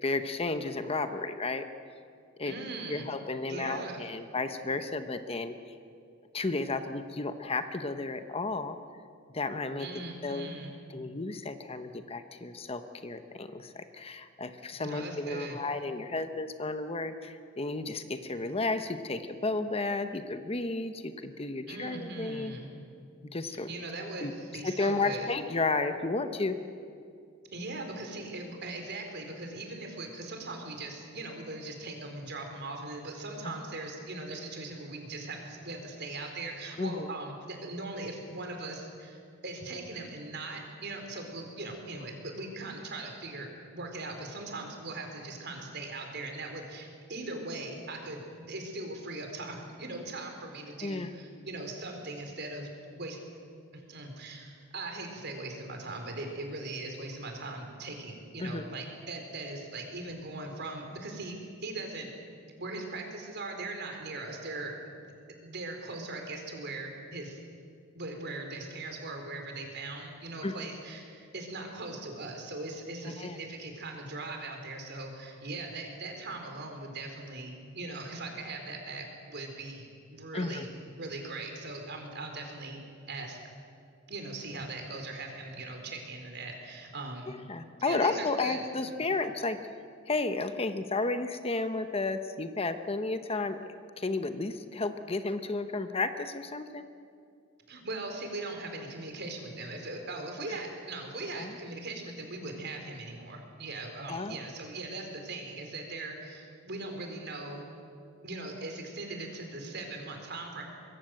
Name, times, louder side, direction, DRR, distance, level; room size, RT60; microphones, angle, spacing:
voice 1, 0.0-1.7 2.4-2.5 2.9-5.6 6.3-8.8 9.3-9.9 10.2-10.5 10.9-22.6 23.3-23.7 24.2-24.3 24.6-26.6 33.4-33.5 36.8-37.1 50.8-51.1 58.4-58.6 70.4-70.5 73.0-73.4 80.3-80.7 87.5-89.6 90.1-93.6 94.0-96.9 100.5-100.6 101.3-101.5 104.1-104.4, left 3 dB, 30° left, 9 dB, 1.0 m, -32 dB
voice 2, 2.4-3.1 3.5-4.0 9.8-10.7 14.8-15.6 21.7-22.7 23.4-25.3 27.5-53.2 53.7-62.1 62.6-65.1 65.4-67.4 67.9-80.7 81.0-82.8 83.0-83.4 84.1-87.3 87.8-88.6 97.7-107.7 108.2-110.6, right 2 dB, 55° right, 3 dB, 4.4 m, -40 dB
25.0 x 21.5 x 7.9 m, 2.4 s
head